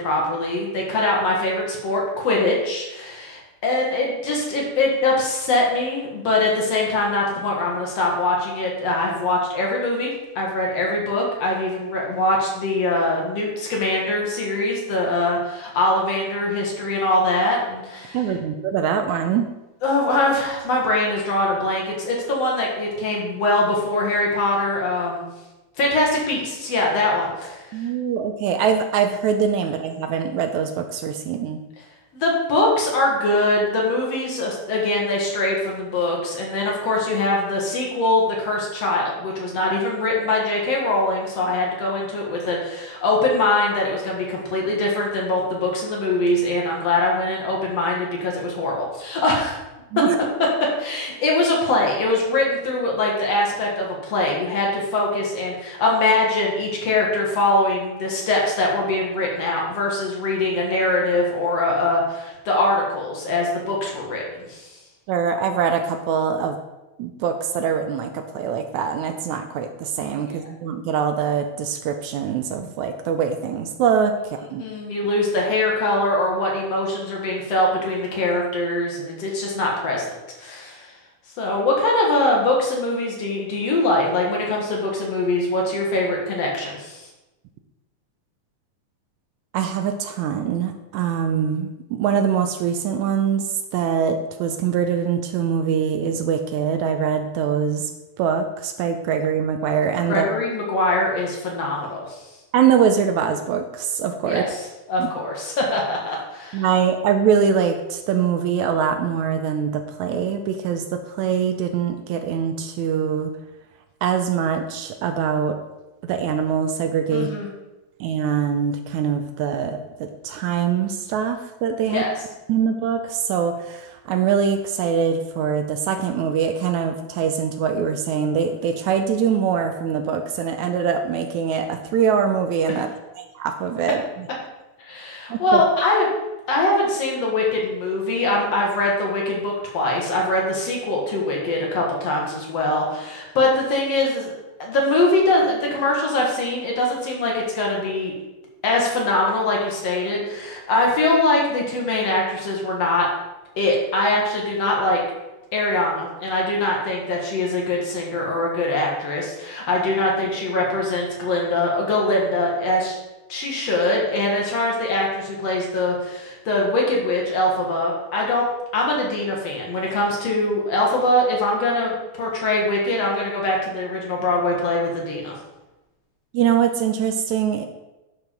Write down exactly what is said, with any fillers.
properly. They cut out my favorite sport, Quidditch. And it just, it, it upset me, but at the same time, not to the point where I'm going to stop watching it. Uh, I've watched every movie. I've read every book. I've even re- watched the uh, Newt Scamander series, the uh, Ollivander history and all that. I haven't heard of that one. Oh, I've, my brain is drawing a blank. It's it's the one that it came well before Harry Potter. Um, Fantastic Beasts, yeah, that one. Oh, okay. I've I've heard the name, but I haven't read those books or seen. The books are good. The movies, uh, again, they strayed from the books. And then, of course, you have the sequel, The Cursed Child, which was not even written by J K. Rowling, so I had to go into it with an open mind that it was going to be completely different than both the books and the movies, and I'm glad I went in open-minded because it was horrible. It was a play. It was written through like the aspect of a play. You had to focus and imagine each character following the steps that were being written out versus reading a narrative or a, a, the articles as the books were written. Sure, I've read a couple of books that are written like a play like that, and it's not quite the same because you don't get all the descriptions of like the way things look. And Mm, You lose the hair color or what emotions are being felt between the characters. and It's, it's just not present. So, what kind of uh, books and movies do you, do you like? Like when it comes to books and movies, what's your favorite connection? I have a ton. Um, one of the most recent ones that was converted into a movie is Wicked. I read those books by Gregory Maguire and the Gregory Maguire is phenomenal. and the Wizard of Oz books, of course. Yes, of course. I I really liked the movie a lot more than the play because the play didn't get into as much about the animal segregation hmm and kind of the the time stuff that they had Yes. in the book. So I'm really excited for the second movie. It kind of ties into what you were saying. They they tried to do more from the books and it ended up making it a three hour movie and that's like half of it. Well, I I haven't seen the Wicked movie. I've, I've read the Wicked book twice. I've read the sequel to Wicked a couple times as well. But the thing is, is the movie does the commercials I've seen. It doesn't seem like it's gonna be as phenomenal like you stated. I feel like the two main actresses were not it. I actually do not like Ariana, and I do not think that she is a good singer or a good actress. I do not think she represents Glinda, Galinda as she should. And as far as the actress who plays the the Wicked Witch, Elphaba, I don't. I'm an Adina fan. When it comes to Elphaba, if I'm gonna portray Wicked, I'm gonna go back to the original Broadway play with Adina. You know what's interesting?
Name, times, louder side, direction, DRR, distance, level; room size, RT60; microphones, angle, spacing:
voice 1, 0.0-18.2 19.8-25.3 25.8-27.9 32.1-49.6 50.6-64.7 70.4-70.5 74.6-80.9 81.4-87.1 100.1-102.2 104.2-104.5 104.9-106.6 117.1-117.5 121.9-122.1 134.8-136.1 136.5-144.3 144.6-148.1 148.6-153.1 153.6-155.0 155.5-163.0 163.3-168.5 168.7-175.4, left 2 dB, 55° left, -1 dB, 2.6 m, -22 dB
voice 2, 18.1-19.5 27.7-31.6 49.9-50.2 65.1-66.6 67.0-74.6 89.5-93.5 93.7-97.9 98.2-100.3 102.5-104.5 105.0-105.1 106.5-113.3 114.0-115.6 116.0-117.3 118.0-122.1 122.5-132.9 133.2-134.3 135.3-135.6 176.3-177.7, right 7 dB, 80° right, 7 dB, 1.9 m, -23 dB
10.5 x 4.7 x 5.1 m, 1.0 s
omnidirectional pair, 3.6 m